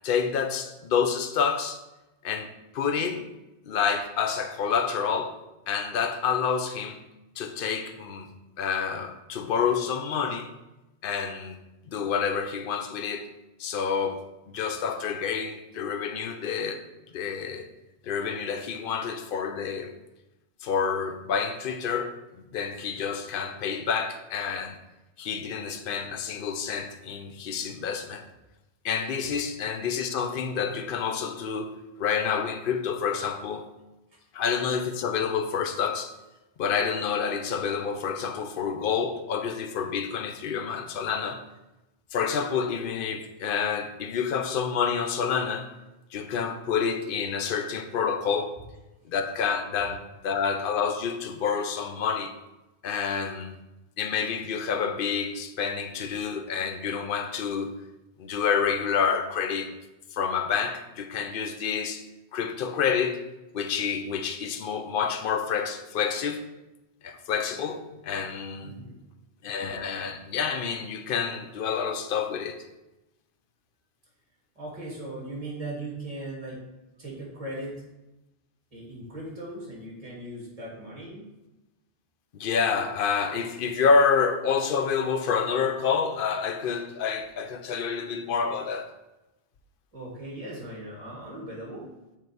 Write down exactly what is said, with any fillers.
take that those stocks and put it like as a collateral, and that allows him to take mm, uh, to borrow some money and do whatever he wants with it. So just after getting the revenue, the the the revenue that he wanted for the for buying Twitter, then he just can't pay it back, and he didn't spend a single cent in his investment. And this is and this is something that you can also do right now with crypto. For example, I don't know if it's available for stocks, but I don't know that it's available, for example, for gold, obviously for Bitcoin, Ethereum, and Solana. For example, even if uh, if you have some money on Solana, you can put it in a certain protocol that can that that allows you to borrow some money, and, and maybe if you have a big spending to do and you don't want to do a regular credit from a bank, you can use this crypto credit, which i- which is mo- much more flex- flexible, flexible, and and yeah, I mean you can do a lot of stuff with it. Okay, so you mean that you can like take a credit i- in cryptos and you can use that money? Yeah, uh, if if you're also available for another call, uh, I could I, I can tell you a little bit more about that. Okay, yes, I mean, uh, I'm available.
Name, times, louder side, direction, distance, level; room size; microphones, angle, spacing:
voice 1, 0.0-1.8 2.2-3.3 3.6-5.4 5.7-7.0 7.4-8.3 8.6-10.5 11.0-11.6 11.9-13.3 13.6-16.8 17.1-17.7 18.0-19.9 20.6-24.8 25.2-28.2 28.8-33.6 34.3-36.1 36.6-41.4 42.1-45.7 46.1-48.5 49.0-52.3 52.8-53.6 54.0-57.7 58.2-59.7 60.1-62.0 62.3-63.2 63.5-66.4 67.0-68.7 69.4-72.6 82.3-88.9, left 6 dB, 60° left, 0.8 m, -28 dB
voice 2, 68.6-69.0 74.6-76.6 77.0-77.8 78.7-81.2 89.9-91.9, right 1 dB, 35° right, 2.2 m, -38 dB
6.7 x 3.9 x 4.7 m
omnidirectional pair, 1.1 m